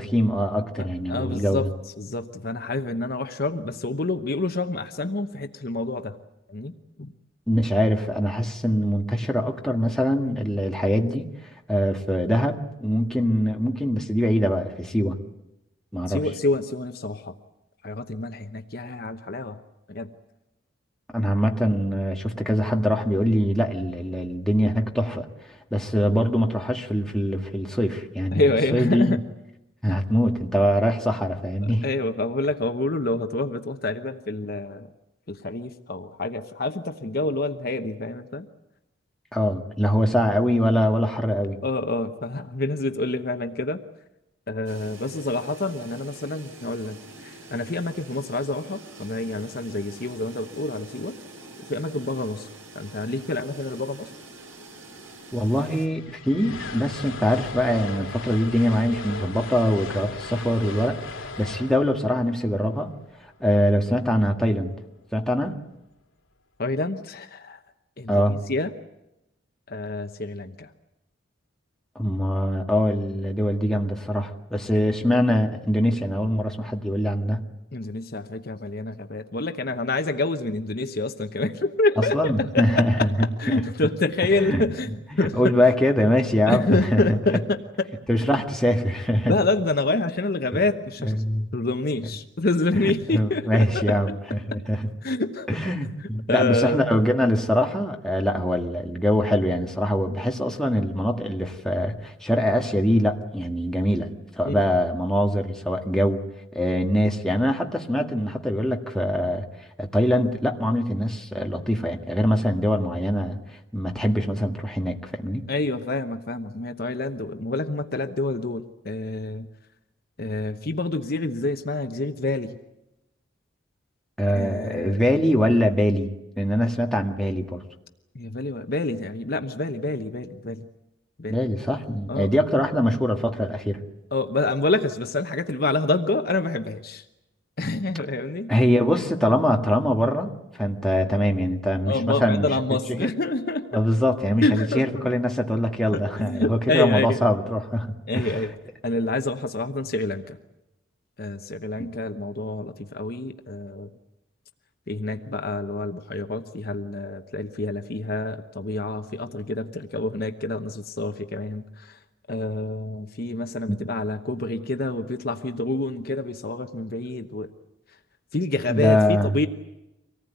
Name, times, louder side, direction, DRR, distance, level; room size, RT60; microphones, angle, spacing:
voice 1, 0.0-1.6 7.5-11.3 11.7-15.2 15.9-16.2 21.1-25.3 25.7-28.4 28.7-29.2 29.8-31.9 39.3-41.6 55.3-62.9 63.4-64.8 65.1-65.6 68.1-68.4 72.0-77.4 82.1-83.6 84.4-84.6 85.1-86.6 86.9-87.2 88.1-89.3 90.5-90.6 91.1-91.5 92.7-94.1 94.5-94.8 95.5-104.1 104.4-106.2 106.6-109.4 109.8-113.4 113.7-115.5 124.2-126.1 126.4-127.6 131.3-133.8 138.5-142.5 143.0-143.1 143.7-148.4 151.8-151.9 163.7-163.8 168.7-169.3, equal, 5° left, 1 dB, 1.8 m, -23 dB
voice 2, 0.8-6.2 6.5-6.7 7.0-7.1 16.1-17.4 17.8-19.6 19.9-20.1 28.3-29.2 29.8-30.0 31.8-34.9 35.3-38.5 41.6-43.8 44.5-51.2 51.7-52.5 52.7-54.1 66.6-67.6 68.0-68.7 69.7-70.7 74.5-74.8 77.7-84.9 85.2-85.5 86.5-87.9 89.2-91.2 91.5-94.2 94.5-94.6 95.0-95.7 96.3-96.8 104.4-104.8 115.5-119.5 120.2-122.6 124.3-125.0 128.1-130.7 131.2-131.4 132.1-132.3 134.1-137.0 137.6-138.5 141.8-143.7 144.4-145.1 145.9-147.2 148.1-148.5 148.8-150.4 151.2-153.9 154.9-162.0 162.3-167.5 168.3-169.5, left 2 dB, 45° left, 8 dB, 1.0 m, -27 dB
sound 1, 44.7-55.9, right 2 dB, 80° right, 4.0 m, -45 dB
sound 2, 55.0-55.1 55.3-63.5, left 3 dB, 80° left, 3.0 m, -37 dB
25.0 x 18.5 x 9.3 m, 0.92 s
head